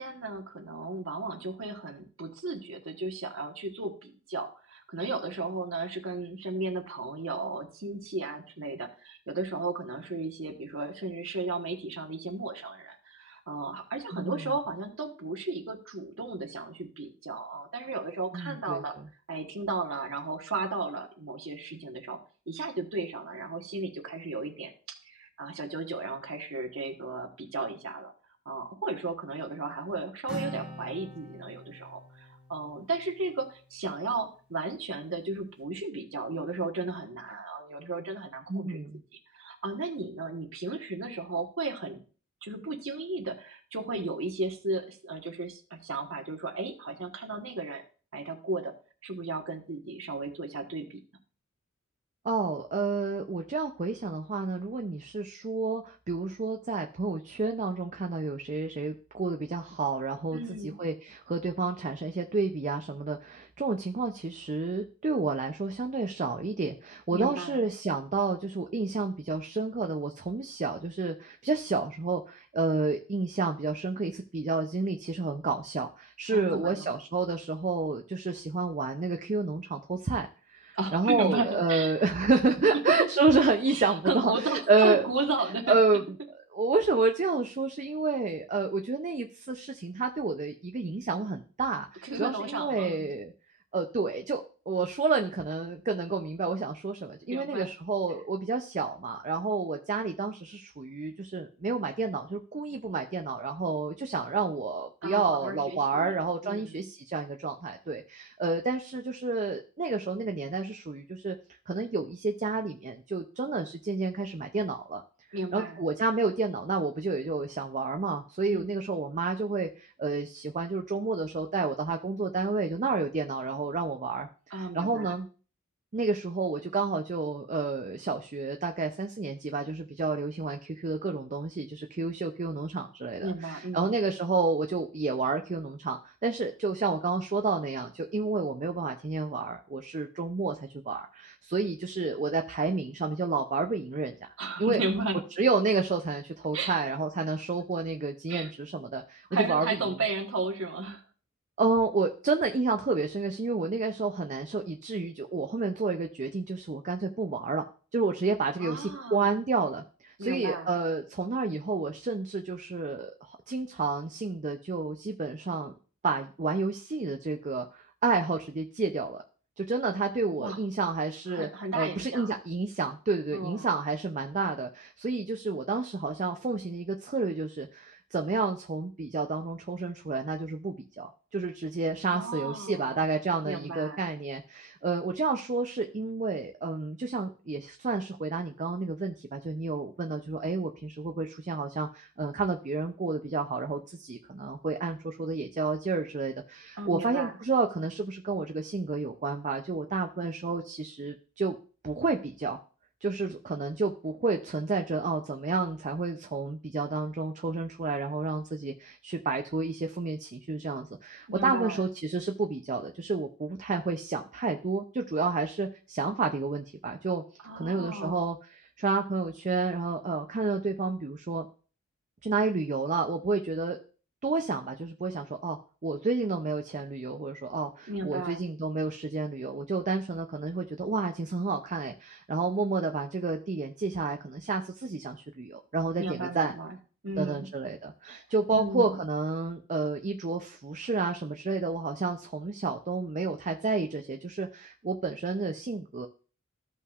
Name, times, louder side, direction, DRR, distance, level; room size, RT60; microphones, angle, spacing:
voice 1, 0.0-18.9 19.3-22.2 22.5-28.1 28.4-38.8 39.3-42.0 42.4-47.8 48.1-48.7 49.0-51.0 60.3-60.8 67.1-67.6 76.3-76.9 80.7-81.9 83.0-83.1 83.7-85.8 92.0-92.9 97.2-97.7 105.0-106.1 106.4-106.7 115.3-115.8 118.5-118.6 124.5-125.2 133.2-133.9 144.4-145.2 146.5-146.7 148.3-148.5 149.3-151.0 158.6-159.3 160.2-160.8 170.4-170.6 171.3-172.3 173.3-173.7 182.1-183.0 183.4-184.0 196.8-197.3 211.3-211.8 217.4-218.2 227.9-228.4 236.0-236.8 237.0-237.5 238.0-238.2 238.5-239.0, right 3 dB, 80° right, 4 dB, 1.3 m, -34 dB
voice 2, 14.1-14.5 18.3-18.8 38.5-39.0 52.2-85.1 85.7-86.0 86.5-93.3 93.7-111.4 111.7-115.0 115.5-125.3 125.9-144.1 144.6-144.8 145.4-149.8 151.6-157.6 157.9-165.7 166.0-169.2 169.6-171.5 171.7-201.6 201.8-202.6 203.0-217.2 217.5-221.5 222.2-223.8 224.2-225.6 225.8-236.5 237.2-246.1, right 4 dB, 35° right, 5 dB, 0.5 m, -30 dB
Acoustic guitar, 30.3-33.9, equal, 5° right, 1.5 m, -45 dB
14.5 x 5.5 x 2.4 m, 0.38 s
head